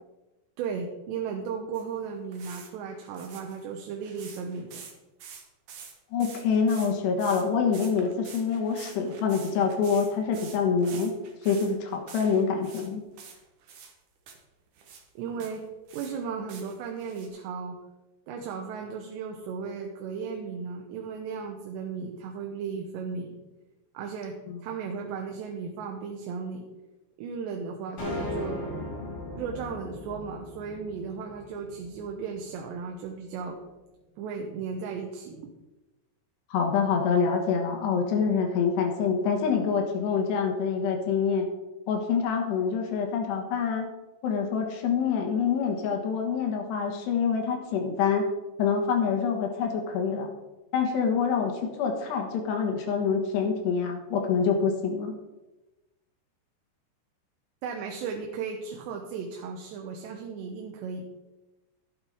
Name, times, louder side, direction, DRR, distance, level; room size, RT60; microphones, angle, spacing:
voice 1, 0.6-4.9 15.2-15.6 15.9-17.8 18.3-23.4 23.9-24.4 24.6-26.6 27.2-28.6 29.3-33.6 34.2-35.4 57.6-61.1, right 6 dB, 85° right, 2 dB, 3.2 m, -35 dB
sound 1, 1.7-1.8 2.3-2.7 3.0-4.9 5.2-5.9 6.2-6.9 7.2-7.4 7.7-12.9 13.2-13.9 14.3-14.4 14.8-15.0 15.4-16.1 16.5-17.3, right 6 dB, 60° right, 2.4 m, -47 dB
voice 2, 6.1-11.1 11.4-13.0 24.5-24.6 36.5-41.5 41.9-43.9 44.2-48.3 48.6-50.3 50.7-55.2, left 6 dB, 80° left, 3 dB, 3.4 m, -26 dB
sound 2, 28.0-32.4, left 1 dB, 30° left, 1.2 m, -37 dB
12.0 x 8.8 x 4.9 m, 1.1 s
omnidirectional pair, 4.9 m